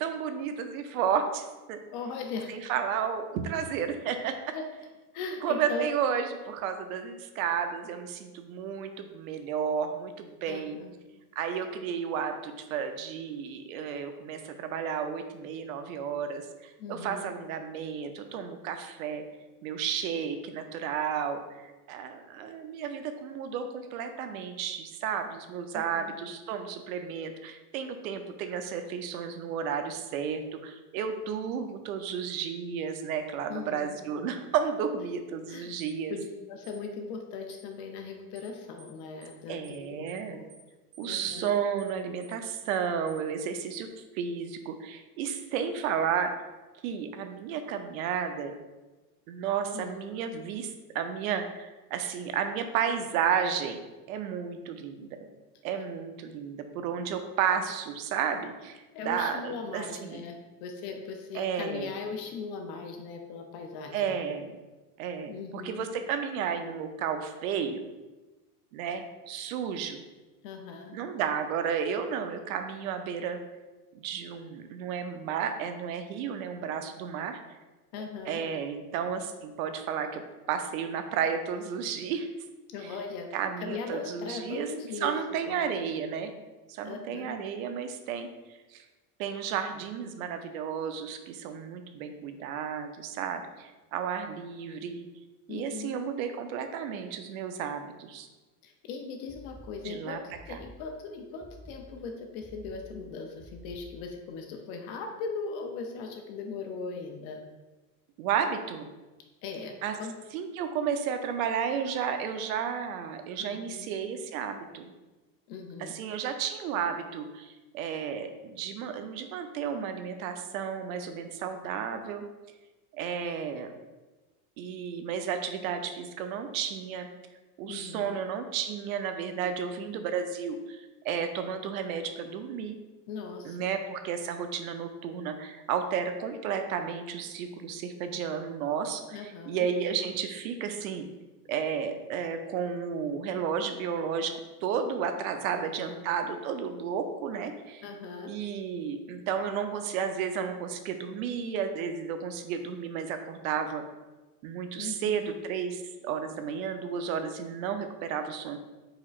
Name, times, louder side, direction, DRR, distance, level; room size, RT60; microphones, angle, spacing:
voice 1, 0.0-1.8 2.5-4.5 5.4-10.8 11.4-19.2 19.6-36.2 39.5-40.4 41.0-43.9 44.1-46.3 46.8-48.5 49.3-53.8 54.1-55.3 55.6-60.3 61.3-61.9 63.9-64.5 65.0-67.8 68.7-70.0 70.9-73.4 74.0-77.4 78.3-80.2 80.5-82.3 82.8-83.0 83.3-84.7 85.0-86.3 86.7-88.3 88.7-88.8 89.2-95.1 95.5-98.3 99.8-100.2 100.5-100.6 108.2-108.9 109.8-110.0 110.3-114.9 115.8-122.2 122.9-123.7 124.6-127.1 127.6-132.8 133.4-141.1 141.5-144.3 144.6-147.8 148.3-153.8 154.4-158.6, right 7 dB, 65° right, 7 dB, 0.6 m, -32 dB
voice 2, 1.9-2.5 4.5-4.6 5.1-5.9 10.5-11.0 16.8-17.3 25.7-26.1 33.5-34.0 35.5-35.7 36.1-40.4 41.0-41.5 49.7-50.0 58.9-64.2 65.3-65.8 70.4-71.0 77.9-78.5 82.7-85.1 85.5-85.6 86.8-87.4 95.5-95.9 98.6-100.2 100.5-107.4 109.4-110.1 113.4-113.9 115.5-116.0 127.7-128.1 133.1-133.7 139.1-139.7 145.5-146.1 147.8-148.3 154.8-155.3, left 5 dB, 40° left, 4 dB, 0.5 m, -39 dB
sound 1, 35.9-36.0 36.6-36.8 37.5-37.7 38.3-38.5 38.8-38.9 39.2-39.4 39.6-39.8 40.1-40.2 40.5-40.7 40.9-41.1 41.3-41.5 41.8-41.9 42.2-42.4 42.6-42.8 43.1-43.2, right 4 dB, 50° right, 1.2 m, -55 dB
sound 2, 99.3-104.3, equal, ahead, 1.0 m, -51 dB
4.8 x 4.1 x 2.4 m, 1.1 s
supercardioid pair, 155°, 45 cm